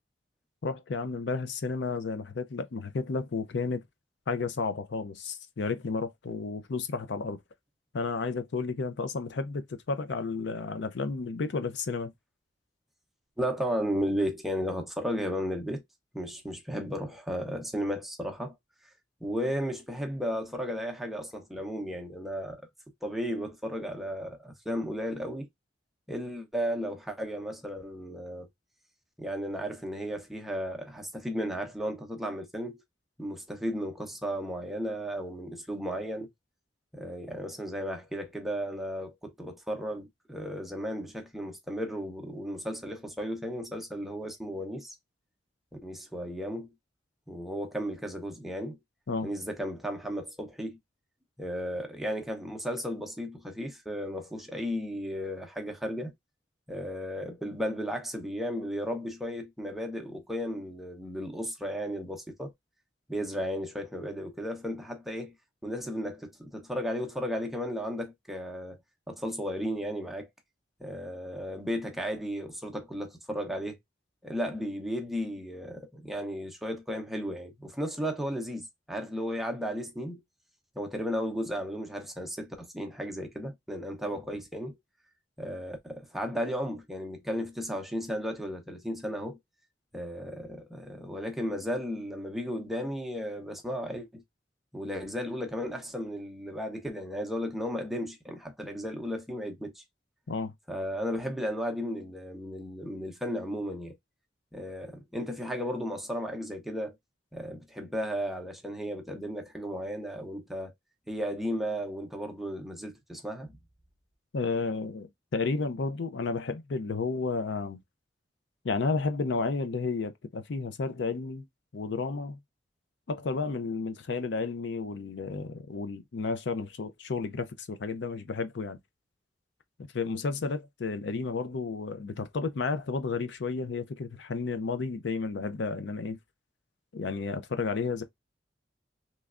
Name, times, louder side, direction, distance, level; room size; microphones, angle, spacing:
voice 1, 0.6-3.8 4.3-7.4 7.9-12.1 49.1-49.3 100.3-100.5 114.3-117.8 118.6-121.5 121.7-122.4 123.1-128.8 129.9-136.2 136.9-138.0, left 4 dB, 70° left, 0.5 m, -32 dB
voice 2, 13.4-15.8 16.1-18.5 19.2-22.6 23.0-25.5 26.1-28.5 29.2-32.8 33.2-36.3 36.9-44.9 45.8-46.7 47.3-48.8 49.2-50.8 51.4-56.1 56.7-62.5 63.1-65.3 65.6-68.8 69.1-70.3 70.8-73.8 74.2-80.2 80.7-84.7 85.4-89.4 89.9-94.2 94.7-99.8 100.7-103.9 104.5-107.0 107.3-110.7 111.1-113.6, equal, ahead, 0.7 m, -34 dB
3.4 x 3.1 x 2.4 m
head